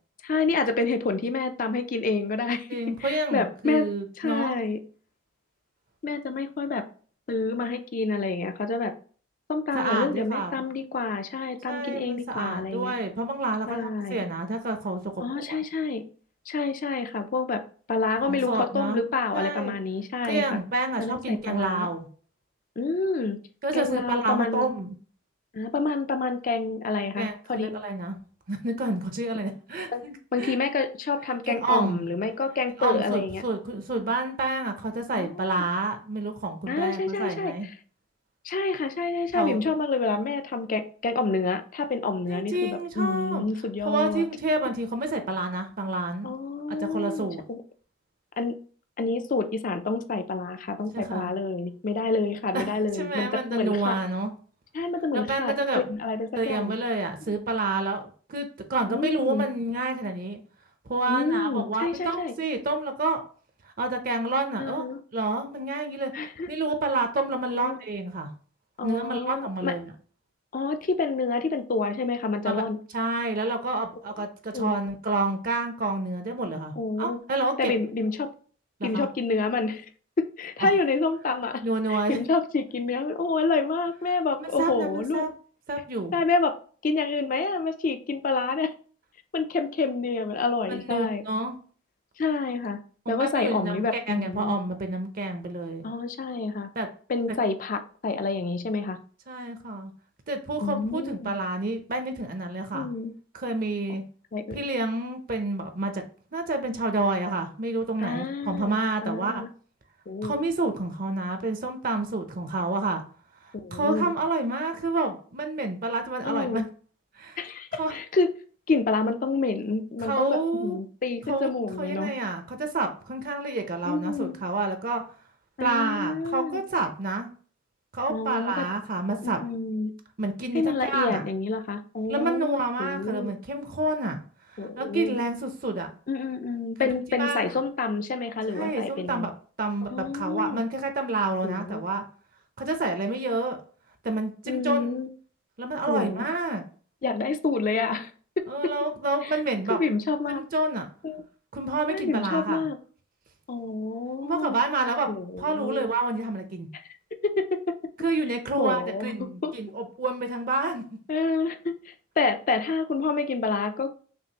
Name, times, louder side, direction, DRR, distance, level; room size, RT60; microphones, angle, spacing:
voice 1, 0.2-2.7 3.0-3.9 4.2-4.8 6.0-6.8 7.3-8.9 9.5-12.9 13.7-14.3 15.2-16.0 16.5-17.6 17.9-20.6 21.0-21.9 22.8-23.4 23.7-24.7 25.5-27.7 29.9-30.0 30.3-33.4 35.1-35.5 36.7-37.5 38.4-44.3 46.2-47.6 48.4-48.6 49.0-54.0 54.7-56.8 58.9-59.5 61.1-62.3 64.6-65.0 66.1-66.5 67.5-67.8 68.8-69.8 70.5-72.8 74.5-74.7 76.8-77.2 77.6-78.3 78.8-79.9 80.2-81.6 81.9-85.3 86.1-86.6 86.8-88.7 89.3-91.2 92.2-92.8 93.1-94.6 95.8-96.7 97.1-99.0 100.6-101.3 102.7-103.1 104.3-104.6 108.0-109.5 110.1-110.3 113.5-114.1 116.2-116.7 117.4-118.3 118.7-122.1 123.8-124.3 125.6-126.6 128.1-128.7 129.2-129.9 130.5-133.3 134.6-135.2 136.1-139.3 139.9-140.6 141.4-141.8 144.5-145.1 145.9-146.2 147.0-148.1 148.6-148.7 149.2-149.3 149.7-150.4 151.0-151.2 151.9-152.8 153.5-154.6 155.1-155.8 157.2-157.7 158.6-159.5 161.1-163.9, left 4 dB, 45° left, 9 dB, 0.4 m, -28 dB
voice 2, 2.7-4.6 9.7-10.6 11.7-15.6 18.3-19.0 19.3-19.8 20.2-22.1 23.6-24.9 27.2-28.2 28.5-30.6 31.5-32.1 32.8-37.7 39.3-39.6 42.3-43.4 43.8-46.3 46.7-47.4 50.9-51.3 52.5-52.7 53.0-54.3 55.1-55.8 56.4-60.4 60.9-63.2 63.8-64.9 65.1-66.1 66.5-68.3 68.8-69.9 72.4-72.6 72.9-77.7 78.8-79.1 80.6-80.7 81.6-82.2 84.6-85.3 85.7-86.1 90.7-91.6 93.1-95.8 96.8-96.9 99.3-99.9 100.3-102.9 103.3-104.0 104.5-106.0 106.3-109.4 110.2-113.0 113.7-116.6 117.2-117.4 117.8-117.9 120.1-120.8 121.3-121.5 121.8-125.0 125.6-127.3 127.9-129.4 130.2-131.2 132.1-134.2 134.6-135.9 136.8-137.5 138.5-139.3 139.6-142.0 142.6-143.6 144.0-144.9 145.6-146.6 148.5-149.8 150.3-150.9 151.5-152.6 154.2-155.1 155.4-156.7 158.0-160.8, right 2 dB, 45° right, 6 dB, 0.6 m, -29 dB
6.1 x 2.5 x 2.8 m, 0.41 s
head